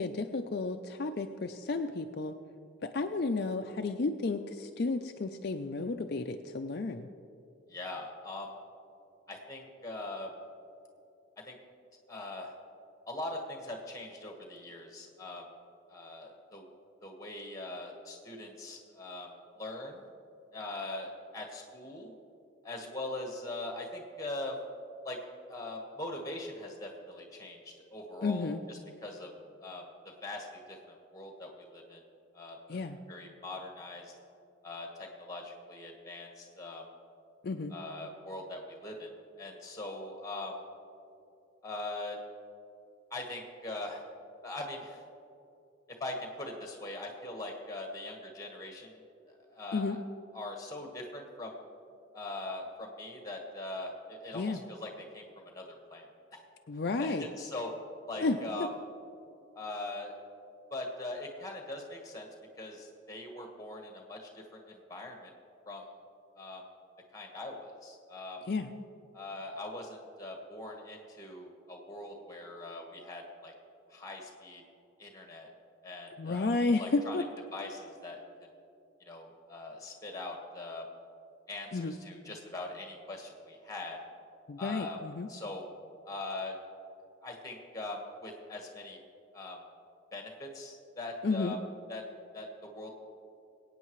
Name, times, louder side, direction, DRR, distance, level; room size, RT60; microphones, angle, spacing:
voice 1, 0.0-2.4 2.8-7.1 28.2-28.6 32.7-33.0 37.4-37.7 49.7-50.0 54.3-54.6 56.7-57.3 58.2-58.4 68.4-68.7 76.2-77.2 81.7-81.9 84.5-85.3 91.2-91.6, left 3 dB, 50° left, 5 dB, 0.4 m, -32 dB
voice 2, 7.7-8.5 9.3-10.3 11.4-11.6 12.1-12.5 13.1-15.4 15.9-16.7 17.0-20.1 20.5-22.1 22.6-24.6 25.0-25.2 25.5-29.3 29.6-32.0 32.3-32.8 33.1-34.1 34.6-36.9 37.7-39.1 39.4-40.6 41.6-42.2 43.1-44.1 44.4-45.0 46.0-49.0 49.4-50.0 50.3-51.6 52.1-56.4 57.0-57.7 58.1-58.7 59.5-60.1 60.7-62.3 62.6-65.3 65.7-65.8 66.4-66.6 67.1-68.4 69.1-73.5 73.9-74.6 75.0-75.5 75.8-77.2 77.5-78.2 79.0-80.8 81.5-84.0 84.6-85.0 85.3-85.6 86.0-86.6 87.2-89.0 89.3-89.6 90.1-91.6 91.9-92.0 92.3-93.0, left 2 dB, 15° left, 2 dB, 1.4 m, -41 dB
24.0 x 8.9 x 3.1 m, 2.6 s
head